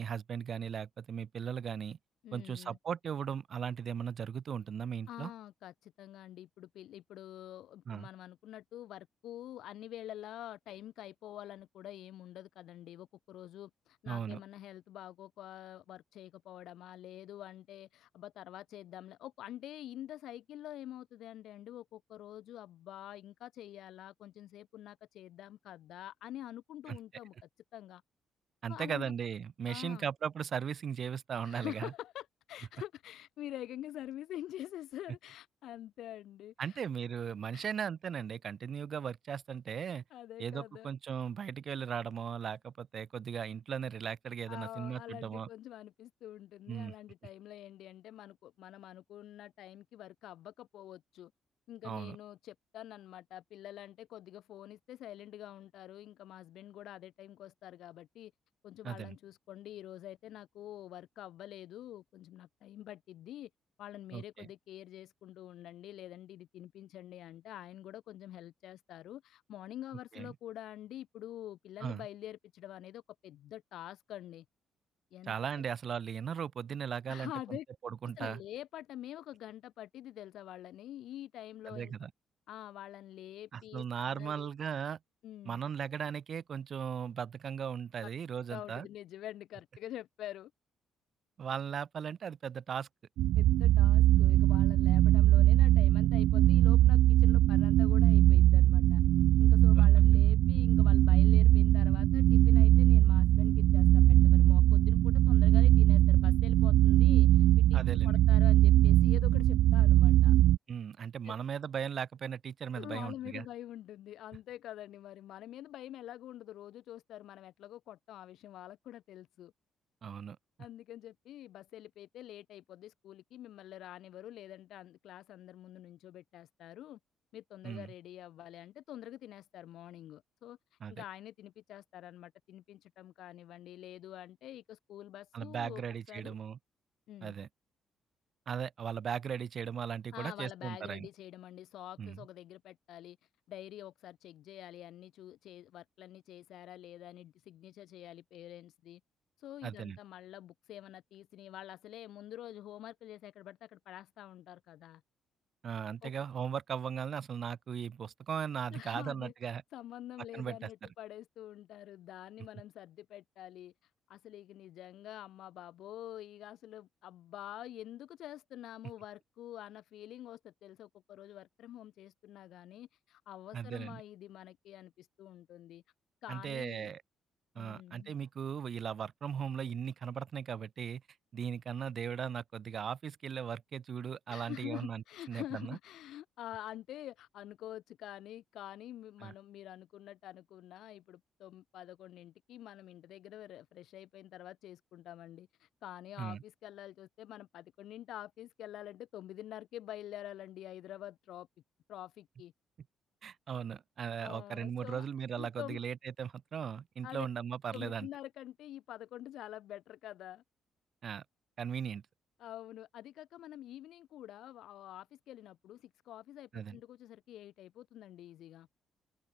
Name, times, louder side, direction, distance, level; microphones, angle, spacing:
voice 1, 0.0-2.0 2.3-5.3 7.9-8.1 14.1-14.4 26.9-27.0 28.6-31.9 36.6-40.0 40.4-45.5 46.7-46.9 51.8-52.2 58.8-59.1 64.1-64.5 70.1-70.3 71.8-72.0 75.2-77.3 77.8-78.4 81.7-82.1 83.5-85.0 85.4-88.9 91.4-92.9 99.7-99.8 107.7-108.2 110.7-113.4 120.0-120.4 127.6-127.9 130.8-130.9 135.3-136.6 137.2-137.5 138.5-141.1 142.0-142.2 149.6-150.0 155.6-159.6 160.3-160.7 173.5-174.0 176.3-177.0 177.6-181.0 181.3-185.8 189.2-189.3 196.2-196.4 203.2-208.1 211.0-211.2 211.6-212.0 216.5-216.8, right 7 dB, 55° right, 4.3 m, -38 dB
voice 2, 2.2-2.8 5.1-27.3 27.7-28.0 28.7-29.1 29.7-30.1 31.4-36.8 37.5-37.7 40.1-40.9 44.5-51.3 51.7-58.3 58.6-63.5 63.8-74.4 75.1-75.6 77.1-77.6 78.2-81.9 82.5-84.5 85.2-85.6 88.0-88.1 88.5-90.5 93.4-99.0 99.4-110.3 111.2-111.3 112.7-119.5 120.6-127.0 127.3-135.8 136.1-136.3 137.1-137.3 140.1-149.0 149.4-155.0 156.0-156.1 158.7-159.3 159.7-175.8 176.2-176.9 177.5-178.1 184.3-201.5 201.9-202.5 204.2-205.0 205.4-205.8 207.0-207.3 207.7-210.4 212.4-218.7, left 13 dB, 80° left, 6.9 m, -47 dB
sound 1, 93.2-110.6, right 14 dB, 85° right, 0.5 m, -22 dB
cardioid pair, 90°, 0 cm